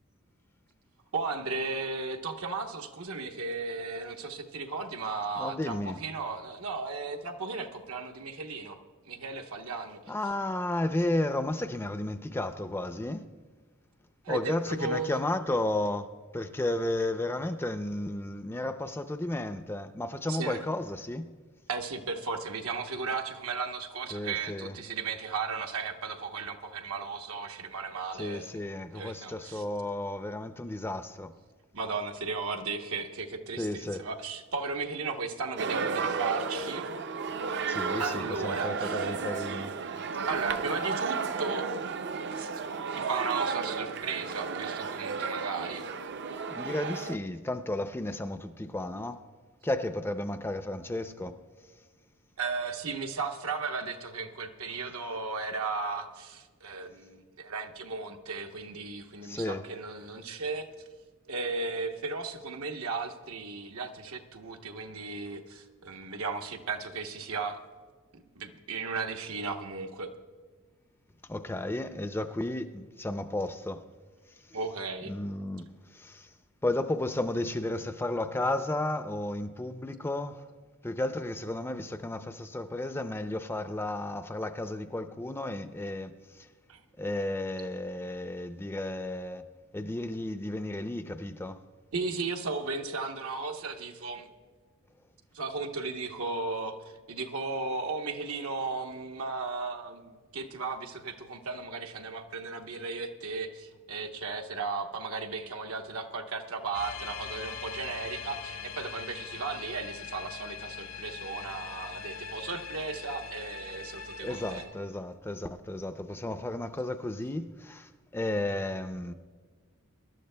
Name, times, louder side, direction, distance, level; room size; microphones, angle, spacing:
voice 1, 1.1-8.8 9.0-10.0 14.2-15.2 20.3-20.6 21.7-28.6 28.9-29.6 31.7-36.9 38.0-39.1 40.3-41.7 42.4-42.6 42.9-45.9 52.4-60.7 61.3-67.6 68.1-70.1 74.5-75.1 86.7-86.8 91.9-94.3 95.3-96.8 97.1-114.7, right 4 dB, 85° right, 1.0 m, -35 dB
voice 2, 5.4-6.0 10.1-13.3 14.3-21.3 24.1-24.8 28.2-31.3 33.6-34.0 37.7-39.7 46.5-49.2 49.6-51.4 59.2-59.6 71.3-73.8 75.1-76.3 76.6-80.5 80.8-86.5 87.0-89.4 89.7-91.6 114.2-119.1, left 1 dB, 10° left, 0.4 m, -33 dB
sound 1, 35.6-47.2, right 5 dB, 55° right, 0.5 m, -33 dB
sound 2, 106.7-114.7, left 6 dB, 85° left, 1.7 m, -41 dB
24.5 x 12.0 x 2.2 m
head